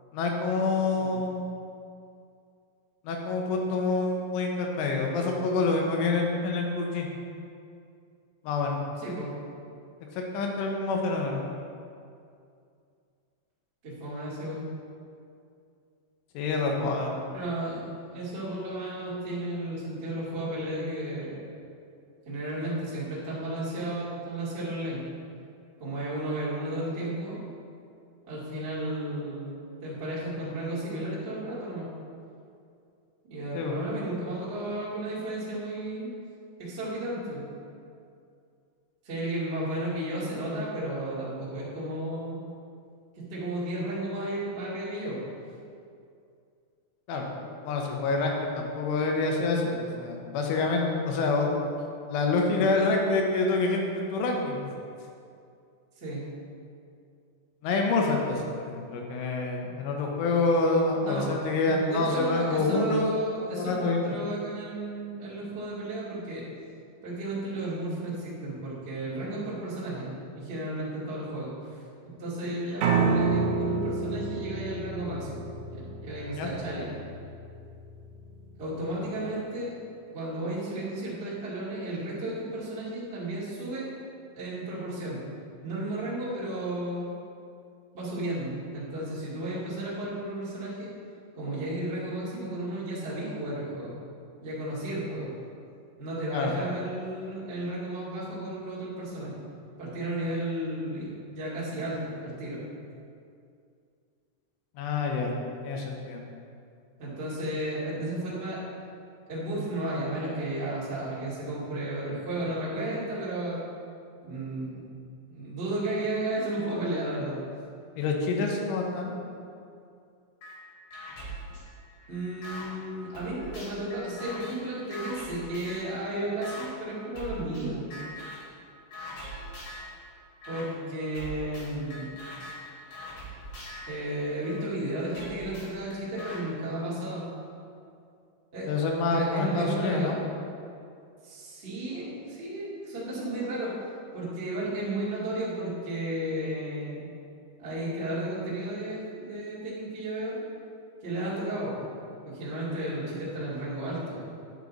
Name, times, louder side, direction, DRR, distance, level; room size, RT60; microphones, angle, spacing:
voice 1, 0.1-1.5 3.1-7.1 8.5-8.8 10.1-11.4 16.4-17.1 33.5-33.8 47.1-47.3 47.7-51.7 52.1-54.6 57.6-63.1 63.5-64.1 76.3-76.5 96.3-96.5 104.8-105.3 105.6-106.2 118.0-119.1 138.7-140.2, left 3 dB, 85° left, 1 dB, 3.5 m, -27 dB
voice 2, 9.0-9.3 13.8-14.7 17.3-21.4 22.2-25.0 25.8-27.3 28.2-31.9 33.2-36.1 36.6-37.5 39.0-42.4 43.1-45.2 56.0-56.3 61.0-66.4 67.0-71.7 72.2-77.0 78.6-79.7 80.1-83.9 84.3-85.2 85.6-87.1 87.9-90.9 91.3-94.0 94.4-95.3 96.0-99.3 99.8-102.6 107.0-108.6 109.3-113.6 114.2-114.8 115.3-117.4 122.1-127.9 130.5-132.0 133.9-137.3 138.5-138.7 139.1-140.2 141.2-143.7 144.1-147.1 147.6-150.4 151.0-151.8 152.2-154.3, right 1 dB, 40° right, -9 dB, 0.9 m, -33 dB
Piano, 72.8-79.0, right 4 dB, 80° right, 2.5 m, -30 dB
sound 1, 120.4-120.5 120.9-122.7 123.1-126.0 126.4-126.7 127.1-127.6 127.9-128.5 128.9-129.9 130.4-130.6 131.1-134.6 135.1-136.4, equal, 60° left, 3.4 m, -42 dB
10.0 x 6.4 x 4.1 m, 2.4 s
omnidirectional pair, 5.4 m